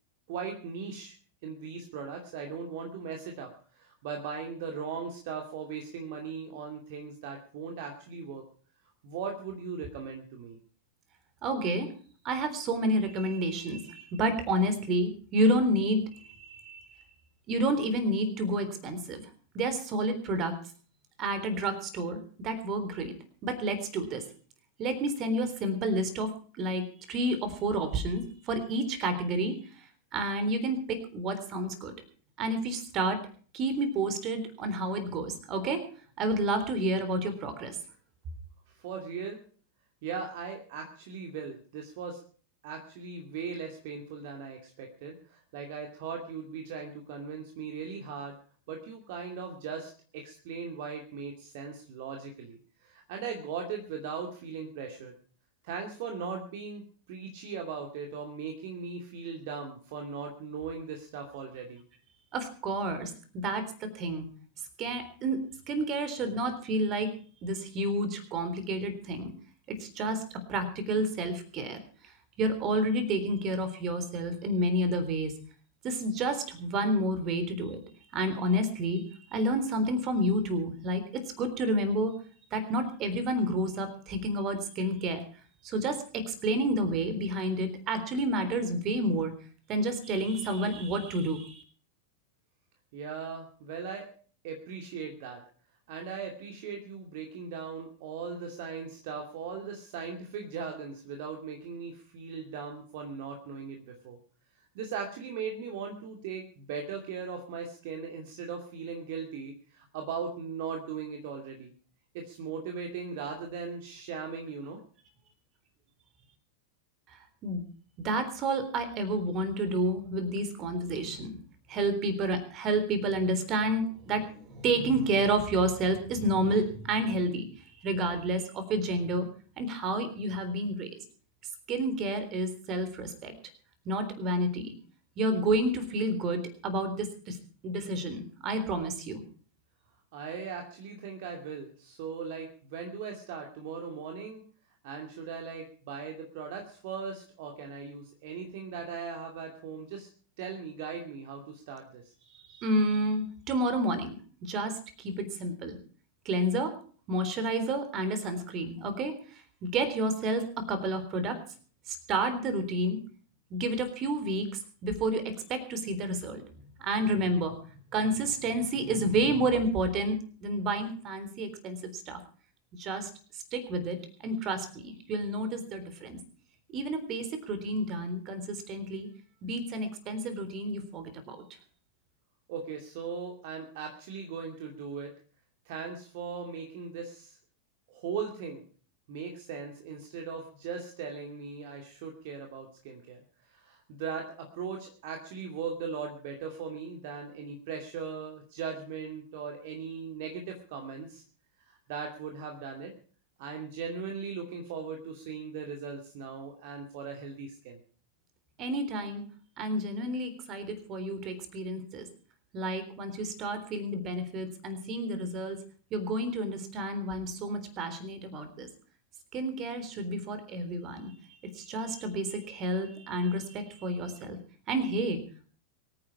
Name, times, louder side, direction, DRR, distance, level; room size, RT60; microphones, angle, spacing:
voice 1, 0.3-1.2 1.4-8.4 9.0-10.6 38.7-39.4 40.0-42.2 42.6-48.3 48.7-55.1 55.6-56.8 57.1-61.8 92.9-94.1 94.4-95.4 95.9-104.2 104.6-111.7 112.1-114.8 140.1-144.4 144.8-150.1 150.4-152.1 182.5-185.1 185.7-187.4 187.9-188.6 189.1-201.2 201.6-202.9 203.4-207.8, right 6 dB, 50° right, 3 dB, 2.5 m, -39 dB
voice 2, 11.4-11.9 12.2-16.9 17.5-19.2 19.5-20.5 21.2-23.1 23.4-24.2 24.8-26.3 26.6-29.6 30.1-31.9 32.4-33.2 33.5-35.8 36.2-37.8 62.3-64.3 64.8-67.1 67.4-69.3 69.7-70.2 70.5-71.8 72.4-75.3 75.8-77.8 78.1-79.0 79.3-82.2 82.5-85.2 85.6-89.3 89.7-91.6 117.4-117.6 118.0-121.4 121.7-127.5 127.8-129.3 129.6-130.9 131.7-133.3 133.9-134.7 135.2-137.4 137.6-139.2 152.3-155.8 156.3-156.7 157.1-159.1 159.6-161.4 161.9-163.0 163.5-165.2 165.5-166.4 166.8-167.6 167.9-170.2 170.4-172.2 172.8-173.1 173.5-174.0 174.2-176.2 176.7-179.1 179.4-181.4 208.6-209.3 209.6-212.1 212.5-215.6 215.9-218.7 219.3-221.1 221.5-224.4 224.7-225.2, right 1 dB, 35° right, 10 dB, 3.7 m, -30 dB
24.0 x 9.9 x 4.8 m, 0.43 s
figure-of-eight pair, 90°, 0 cm